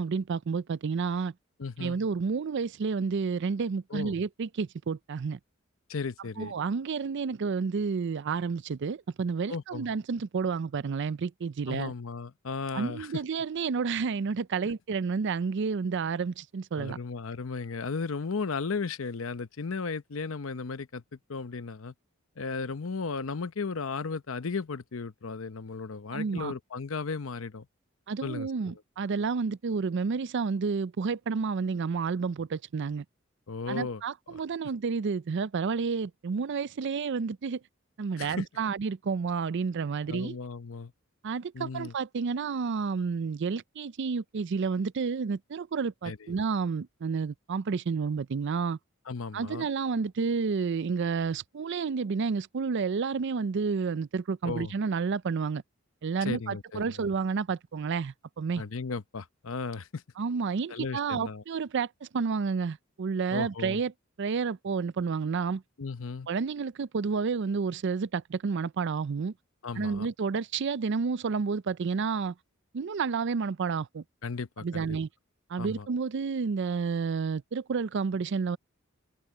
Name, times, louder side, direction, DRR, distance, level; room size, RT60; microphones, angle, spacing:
voice 1, 0.0-1.3 1.8-5.4 6.4-11.9 12.7-17.0 26.1-26.5 28.1-33.0 33.7-37.6 38.0-40.4 41.2-48.8 49.3-55.6 56.0-58.6 60.2-63.9 64.2-65.6 66.3-69.3 69.8-72.3 72.7-74.0 74.6-75.1 75.5-78.6, right 5 dB, 60° right, 0.4 m, -30 dB
voice 2, 1.6-2.0 3.9-4.2 5.9-6.6 9.5-9.9 11.7-13.2 16.8-21.9 22.4-27.7 28.2-28.8 33.5-34.0 34.3-34.4 38.2-38.5 40.0-40.9 41.5-41.9 46.0-46.2 49.1-49.7 54.4-54.7 56.2-57.1 58.6-60.0 60.7-61.4 63.3-63.8 65.8-66.3 69.6-70.1 74.2-75.0 75.6-75.9, left 4 dB, 70° left, 0.8 m, -35 dB
open air
head